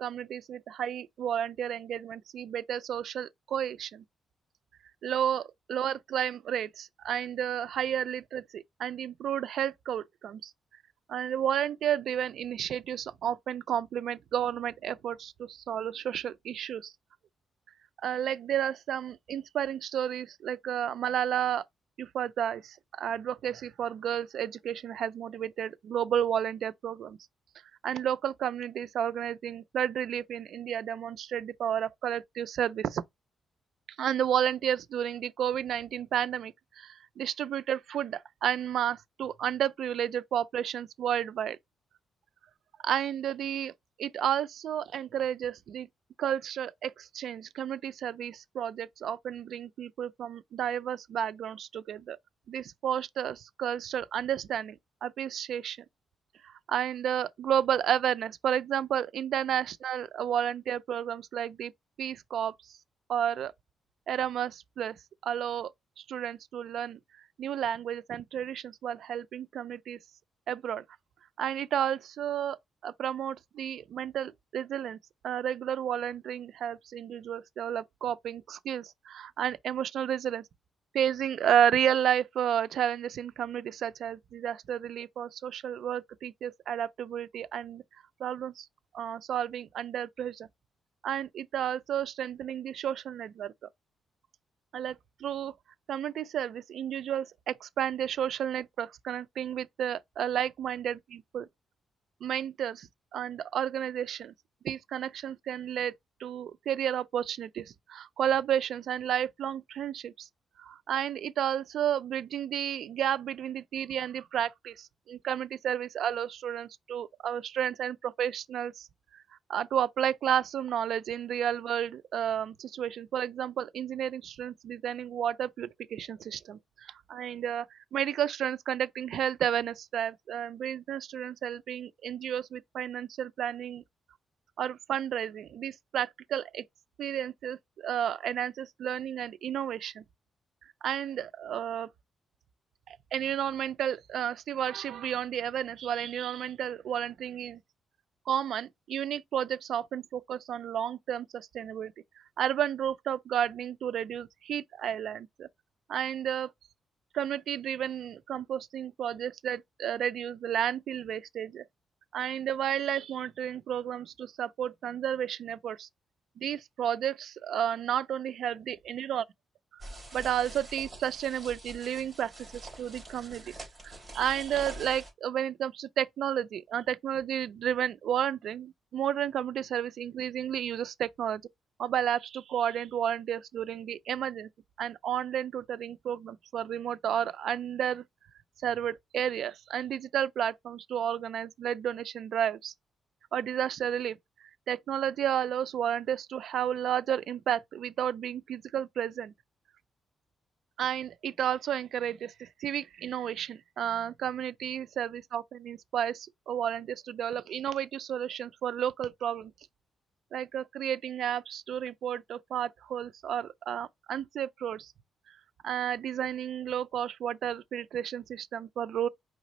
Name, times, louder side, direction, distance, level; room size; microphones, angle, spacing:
voice 1, 0.0-4.0 5.0-10.5 11.1-16.9 18.0-21.6 22.0-27.2 27.8-33.0 34.0-41.6 42.8-43.7 44.0-45.9 46.2-52.2 52.5-55.8 56.4-61.7 62.0-62.5 63.1-63.5 64.1-65.0 65.2-65.7 66.0-67.0 67.4-70.0 70.5-70.8 71.4-75.0 75.2-80.4 80.9-87.8 88.2-88.7 88.9-90.5 91.0-93.5 94.7-95.5 95.9-101.5 102.2-104.3 104.6-105.9 106.2-110.3 110.6-118.9 119.1-119.2 119.5-133.8 134.6-136.6 137.0-140.0 140.8-141.9 142.9-147.6 148.3-151.9 152.4-155.5 155.9-156.5 157.1-161.6 162.1-165.9 166.4-169.2 169.7-169.8 170.1-173.6 173.8-181.4 181.8-184.5 184.8-188.0 188.6-192.7 193.3-199.3 200.8-209.5 210.3-214.9 215.6-219.1, right 9 dB, 70° right, 0.4 m, -32 dB
sound 1, 169.8-175.1, right 1 dB, 10° right, 3.7 m, -45 dB
4.9 x 3.3 x 3.0 m
wide cardioid pair, 165°, 0 cm